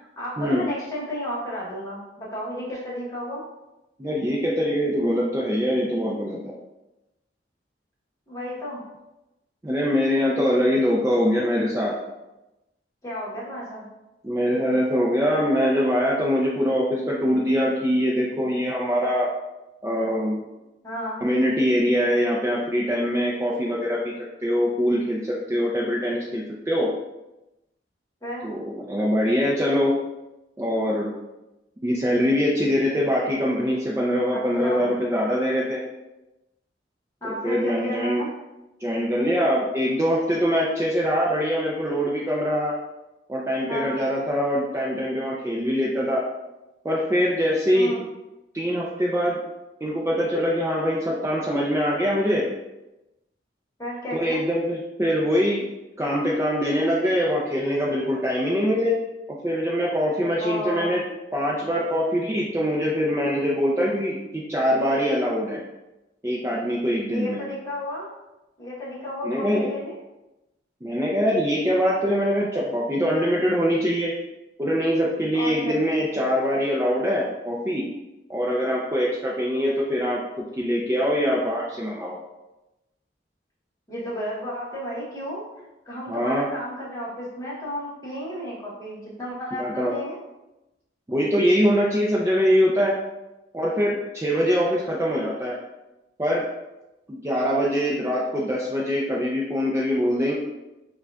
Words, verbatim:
आपको तो मैं हम्म। नेक्स्ट टाइम कहीं और करा दूंगा। बताओ ये क्या तरीका हुआ। यार ये क्या तरीका, ये तो गलत तो है यार, ये तो बहुत गलत है। वही तो। अरे मेरे यहाँ तो अलग ही धोखा हो गया मेरे साथ। क्या हो गया तुम्हारे साथ। मेरे साथ ऐसा हो गया, मैं जब आया तो मुझे पूरा ऑफिस का टूर दिया कि ये देखो ये हमारा हाँ। कम्युनिटी एरिया है, यहाँ पे आप फ्री टाइम में कॉफी वगैरह पी सकते हो, पूल खेल सकते हो, टेबल टेनिस खेल सकते हो। फिर। तो मैंने कहा बढ़िया है चलो। और ये सैलरी भी अच्छी दे रहे थे, बाकी कंपनी से पंद्रह पंद्रह अच्छा। हजार रुपये ज्यादा दे रहे थे। तो हाँ फिर फिर क्या मैंने किया ज्वाइन तुमने। ज्वाइन कर लिया। अब एक दो हफ्ते तो मैं अच्छे से रहा, बढ़िया, मेरे को लोड भी कम रहा और टाइम पे घर हाँ। जा रहा था और टाइम टाइम पे वहाँ खेल भी लेता था। पर फिर जैसे ही हम्म। तीन हफ्ते बाद इनको पता चला कि हाँ भाई सब काम समझ में आ गया मुझे, फिर क्या तो किया। एकदम से फिर वही काम पे काम देने लग गए, वहाँ खेलने का बिल्कुल टाइम ही नहीं मिले। और फिर जब मैं कॉफी मशीन से मैंने ओ। पांच बार कॉफी ली तो मुझे फिर मैनेजर बोलता कि, कि चार बार ही अलाउड है एक आदमी को एक दिन ये में। तरीका हुआ। ये तरीका हुआ मैंने कॉफी कहा लेने। मैंने कहा यार ये क्या बात हुई, मैंने कहा कॉफी तो अनलिमिटेड होनी चाहिए। बोले नहीं, सबके लिए और एक क्या। दिन में चार बार ही अलाउड है कॉफी। और अगर आपको एक्स्ट्रा पीनी है तो फिर आप खुद की लेके आओ या बाहर से मंगाओ। ये तो गलत बात है भाई, क्यों। हम तुम्हारा हाँ, काम कर रहे हैं ऑफिस में तो हम पियेंगे भी नहीं कॉफी, जितना मन है उतना बताओ। पियेंगे। वही तो, यही होना चाहिए, सब जगह यही होता है। और फिर छह बजे ऑफिस खत्म हो जाता है, पर ग्यारह बजे रात को, दस बजे कभी भी फोन करके बोल देंगे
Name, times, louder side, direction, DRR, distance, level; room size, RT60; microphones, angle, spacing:
voice 1, 0.2-3.4 8.3-8.8 10.6-10.8 13.0-13.9 20.8-21.2 28.2-28.5 34.3-34.9 37.2-38.3 43.7-44.0 47.7-48.0 53.8-54.4 60.4-61.0 67.1-68.1 68.6-70.0 75.3-75.8 83.9-90.2, equal, 20° left, -6 dB, 1.0 m, -32 dB
voice 2, 4.0-6.5 9.6-11.9 14.2-19.3 19.8-20.4 21.2-24.1 24.4-26.9 28.4-29.9 30.6-31.1 31.8-35.8 37.2-38.2 38.8-42.7 43.3-46.2 46.8-47.9 48.5-49.4 49.8-52.5 54.1-55.7 56.0-58.9 59.4-61.0 61.3-65.6 66.2-67.4 69.2-69.7 70.8-74.1 74.6-77.9 78.3-82.2 86.1-86.5 89.6-89.9 91.1-93.0 93.5-95.6 96.2-96.5 97.1-100.3, equal, 15° right, -4 dB, 0.4 m, -23 dB
6.2 x 2.2 x 2.3 m, 0.97 s
head